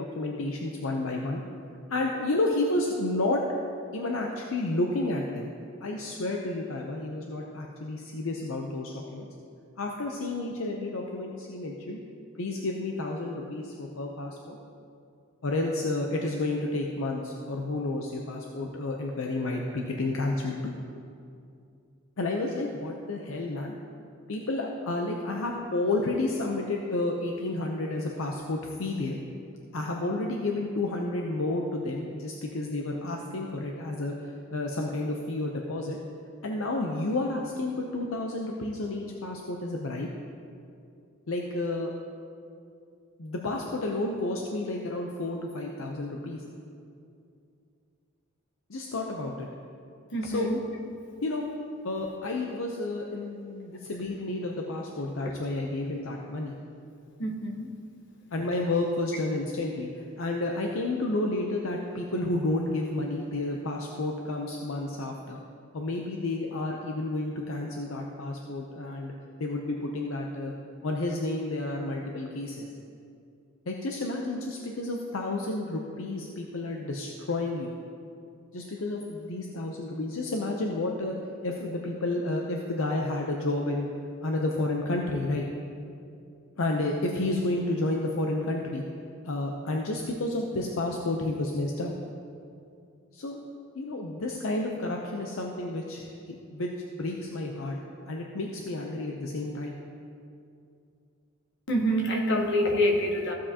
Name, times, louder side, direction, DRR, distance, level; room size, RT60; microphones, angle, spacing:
voice 1, 0.0-1.4 1.9-3.4 3.9-5.5 5.8-9.3 9.8-12.0 12.4-14.6 15.4-20.7 22.2-23.7 24.3-29.2 29.7-36.0 36.4-40.1 41.3-41.9 43.2-46.4 48.7-49.5 50.2-50.5 51.2-51.5 51.8-56.5 58.3-65.4 65.7-69.1 69.4-70.5 70.8-72.7 73.7-77.7 78.5-81.2 81.4-83.9 84.2-85.5 86.6-88.8 89.2-91.9 93.1-93.4 93.7-96.7 96.9-97.8 98.1-99.7, left 2 dB, 75° left, 1 dB, 0.7 m, -31 dB
voice 2, 50.1-50.6 57.2-57.7 101.7-103.3, equal, 60° left, 2 dB, 1.1 m, -26 dB
14.5 x 7.5 x 2.8 m, 2.5 s
head